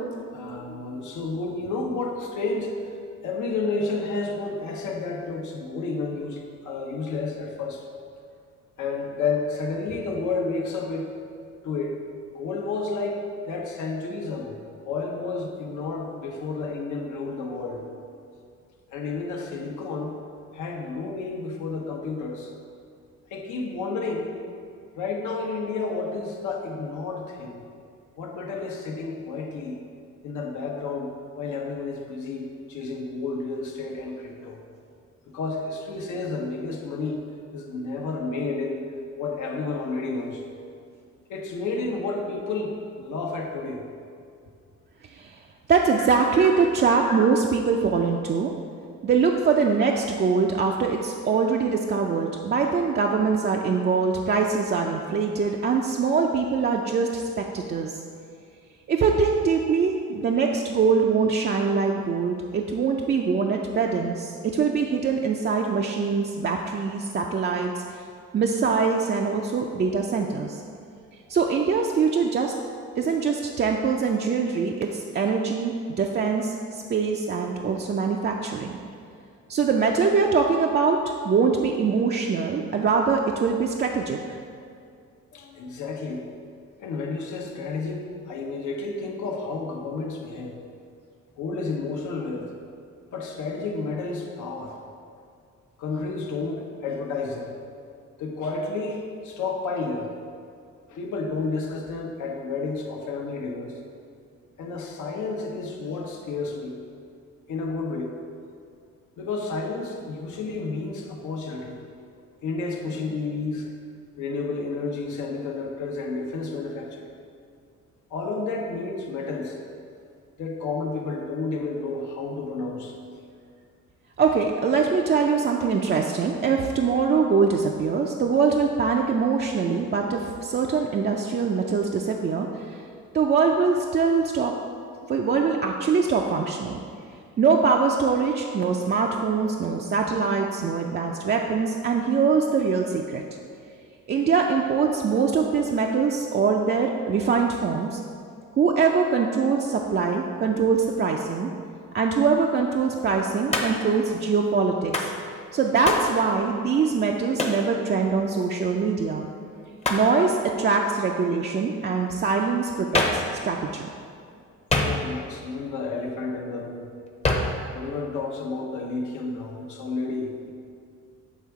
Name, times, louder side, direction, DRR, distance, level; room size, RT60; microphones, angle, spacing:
voice 1, 0.3-2.7 3.2-7.8 8.8-11.1 11.6-12.0 12.3-13.2 13.5-14.6 14.9-17.8 18.9-20.2 20.5-22.5 23.3-24.3 25.0-27.6 28.2-29.8 30.2-31.1 31.4-34.6 35.3-37.2 37.5-38.8 39.2-40.4 41.3-43.8 46.0-46.1 46.4-46.5 47.0-47.3 85.3-86.2 86.8-90.7 91.4-92.4 93.1-94.7 95.8-97.5 98.2-100.1 100.9-103.7 104.6-106.8 107.5-108.1 109.2-111.9 112.4-113.7 114.2-117.0 118.1-119.6 120.4-122.9 164.7-166.8 167.7-170.5, left 3 dB, 75° left, 1 dB, 0.9 m, -31 dB
voice 2, 45.7-48.5 49.0-58.0 58.9-68.0 68.3-70.6 71.3-72.5 73.0-78.8 79.5-84.2 124.2-132.8 133.1-134.5 135.1-136.8 137.4-143.2 144.1-148.0 148.5-151.5 151.9-155.1 155.5-159.3 159.9-163.9, right 5 dB, 35° right, 1 dB, 0.4 m, -23 dB
Hands, 153.5-153.9 154.9-155.2 155.8-156.1 157.4-157.6 159.8-160.1 162.9-163.3 164.7-165.3 167.2-167.6, left 2 dB, 20° left, 0.7 m, -25 dB
7.4 x 3.4 x 4.7 m, 2.3 s
cardioid pair, 90°, 30 cm